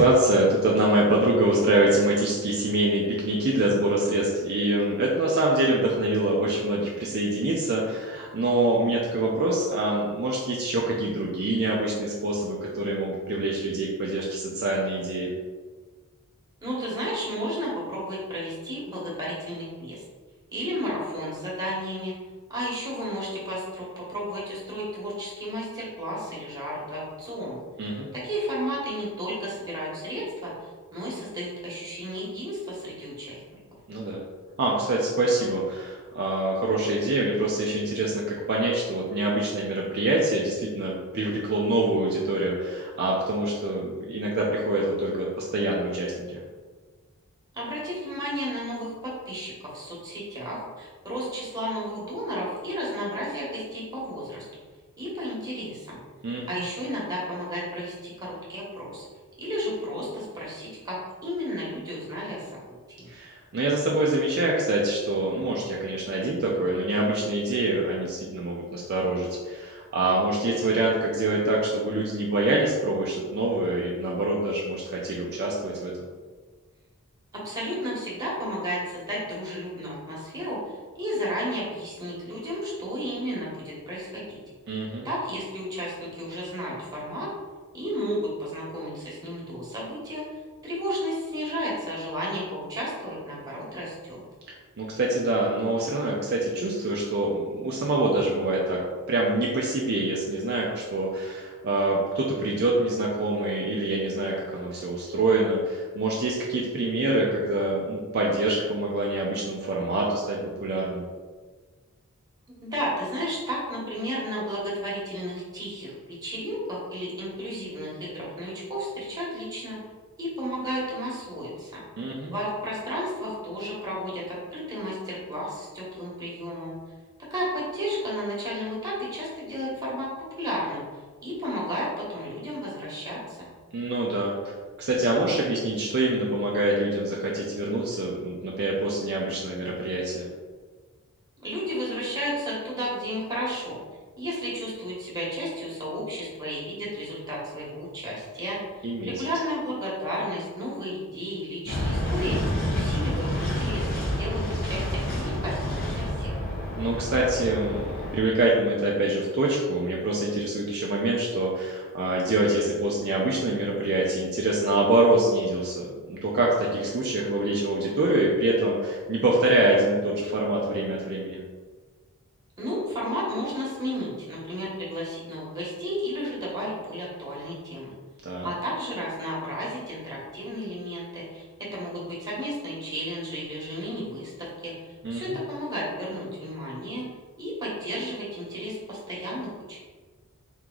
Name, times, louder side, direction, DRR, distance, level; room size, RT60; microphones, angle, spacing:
voice 1, 0.0-15.3 27.8-28.1 33.9-34.2 34.6-46.4 56.2-56.6 63.1-76.1 84.7-85.1 94.8-98.8 99.1-111.1 122.0-122.3 133.7-134.5 134.8-140.3 148.8-149.1 156.8-157.9 158.1-171.4 178.2-178.5 185.0-185.2, right 1 dB, 50° right, -3 dB, 0.5 m, -25 dB
voice 2, 16.6-20.0 20.5-22.1 22.5-27.6 28.1-30.5 30.9-33.4 47.5-54.5 55.0-56.0 56.5-59.0 59.4-62.6 63.0-63.1 77.3-84.4 85.0-87.3 87.7-90.2 90.6-94.2 112.6-119.8 120.2-121.8 122.3-126.7 127.3-130.1 130.4-130.8 131.2-133.5 141.4-143.8 144.2-152.4 152.7-156.3 172.6-177.9 178.4-181.4 181.7-187.0 187.4-189.8, equal, 15° right, -6 dB, 1.3 m, -33 dB
sound 1, 151.7-158.2, left 1 dB, 45° left, 0.8 m, -29 dB
3.5 x 3.1 x 3.8 m, 1.4 s
head